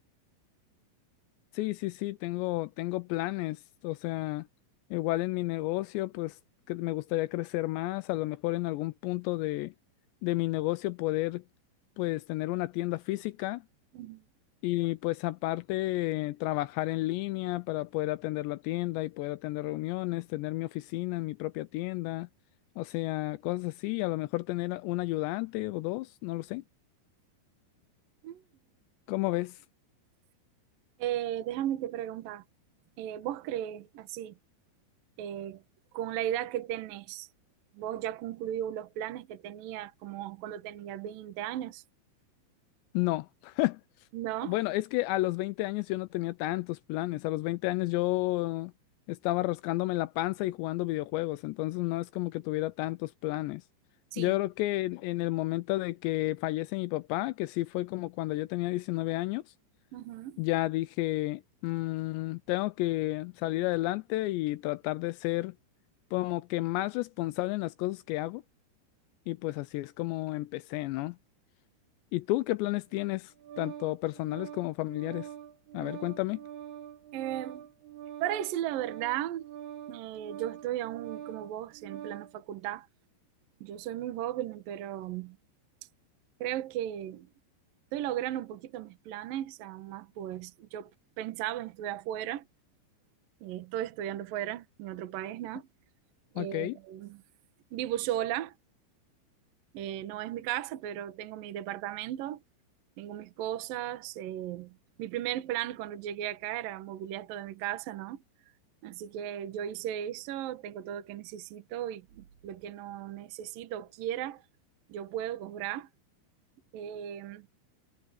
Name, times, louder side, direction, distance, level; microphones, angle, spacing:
voice 1, 1.5-4.5 4.9-6.4 6.7-9.7 10.2-11.4 12.0-13.6 14.6-22.3 22.8-26.6 29.1-29.6 42.9-43.8 44.4-48.7 49.1-53.6 54.2-59.4 60.4-65.6 66.1-68.4 69.3-71.2 72.1-75.3 75.7-76.4 96.4-96.8, left 19 dB, 80° left, 2.6 m, -31 dB
voice 2, 31.0-32.4 33.0-34.4 35.2-35.6 35.9-37.3 37.7-41.8 44.1-44.6 54.1-54.3 59.9-60.4 77.1-77.7 78.2-79.4 79.9-82.9 83.6-85.4 86.4-87.3 87.9-90.9 91.2-92.4 93.4-95.7 96.4-97.2 97.7-98.5 99.7-102.4 103.0-108.2 108.8-114.4 114.9-115.9 116.7-117.5, right 12 dB, 65° right, 2.5 m, -36 dB
Organ, 72.9-82.3, right 10 dB, 85° right, 4.3 m, -45 dB
omnidirectional pair, 5.5 m